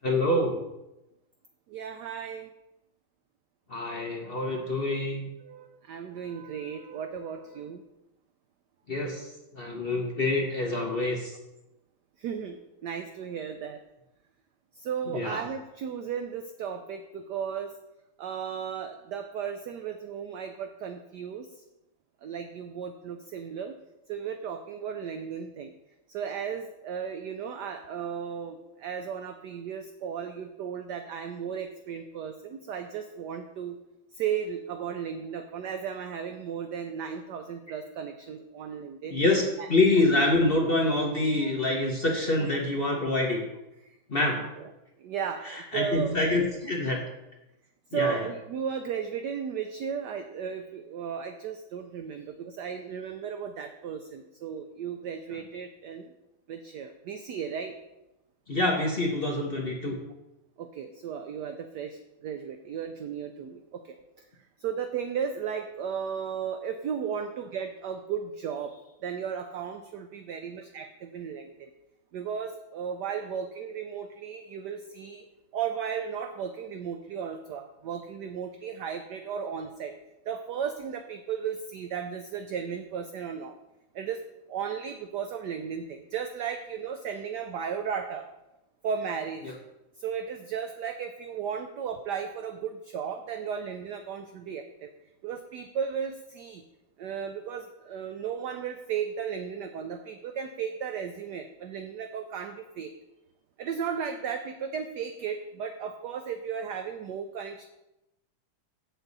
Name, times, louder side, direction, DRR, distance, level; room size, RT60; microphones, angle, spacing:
voice 1, 0.0-0.6 3.7-5.3 8.9-11.4 15.1-15.4 39.1-39.4 39.7-43.4 44.1-44.4 45.4-47.0 47.9-48.3 58.5-60.0 89.4-89.5, left 2 dB, 45° left, 0 dB, 0.8 m, -26 dB
voice 2, 1.7-2.5 5.4-7.8 12.2-13.8 14.8-17.7 18.2-21.5 22.2-23.7 24.1-25.7 26.1-33.8 34.1-39.2 39.6-39.7 41.4-41.5 42.4-42.5 44.6-44.7 45.0-46.2 47.9-56.1 56.5-57.7 60.6-64.0 64.6-71.7 72.1-75.3 75.5-79.9 80.3-83.5 83.9-84.2 84.5-88.3 88.8-89.5 90.0-94.9 95.2-96.6 97.0-102.9 103.6-107.6, right 7 dB, 70° right, 7 dB, 1.0 m, -35 dB
8.2 x 8.0 x 4.0 m, 0.94 s
omnidirectional pair, 2.3 m